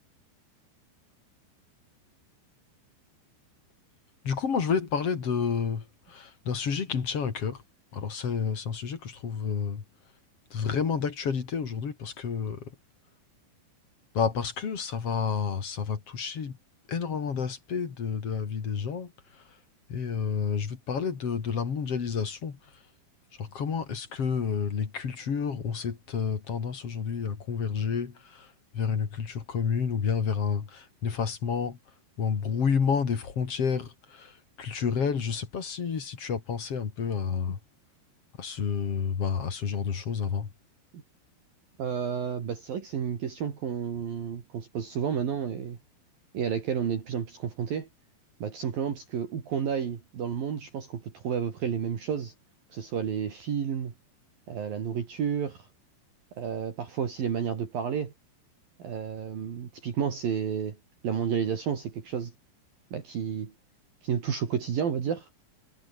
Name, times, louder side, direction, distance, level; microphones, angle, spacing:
voice 1, 4.2-7.6 7.9-9.8 10.5-12.7 14.1-16.6 16.9-19.1 19.9-22.6 23.4-28.5 28.7-31.8 32.2-37.6 38.4-40.5, left 6 dB, 40° left, 2.8 m, -30 dB
voice 2, 41.8-45.8 46.3-47.9 48.4-52.3 52.7-53.9 54.5-55.7 56.4-58.1 58.8-60.8 61.0-62.3 62.9-63.5 64.0-65.3, right 7 dB, 55° right, 4.3 m, -31 dB
omnidirectional pair, 5.4 m